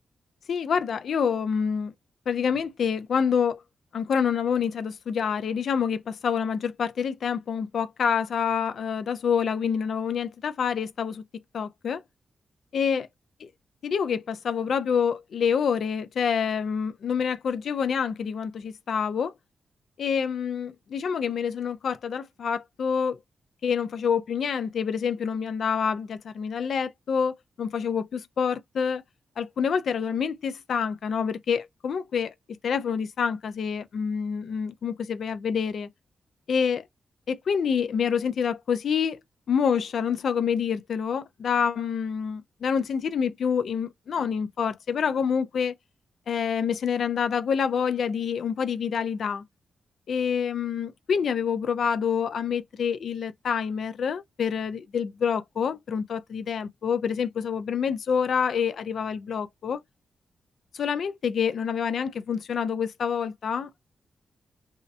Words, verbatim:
Sì, guarda, io, mhmm, praticamente quando ancora non avevo iniziato a studiare, diciamo che passavo la maggior parte del tempo un po' a casa, uhm, da sola, quindi non avevo niente da fare e stavo su TikTok e e ti dico che passavo proprio le ore, cioè, mhmm, non me ne accorgevo neanche di quanto ci stavo. Ehm, diciamo che me ne sono accorta dal fatto che non facevo più niente, per esempio non mi andava di alzarmi dal letto, non facevo più sport. Alcune volte ero talmente stanca, no, perché comunque il telefono ti stanca se mhmm, mhmm, comunque se vai a vedere. E e quindi mi ero sentita così moscia, non so come dirtelo, da mhmm, da non sentirmi più in non in forze, però comunque, ehm, me se n'era andata quella voglia di un po' di vitalità. Ehm, quindi avevo provato a mettere il timer per d del blocco per un tot di tempo, per esempio usavo per mezz'ora e arrivava il blocco, solamente che non aveva neanche funzionato questa volta.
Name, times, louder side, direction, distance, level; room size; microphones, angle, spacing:
voice 1, 0.5-1.9 2.3-3.6 3.9-11.2 11.5-12.0 12.7-13.1 13.4-13.5 13.8-19.3 20.0-23.2 23.6-29.0 29.4-32.3 32.6-35.9 36.5-36.8 37.3-39.2 39.5-45.7 46.3-49.4 50.1-59.8 60.7-63.8, left 7 dB, 65° left, 0.3 m, -27 dB
2.6 x 2.0 x 2.3 m
wide cardioid pair, 135°, 0 cm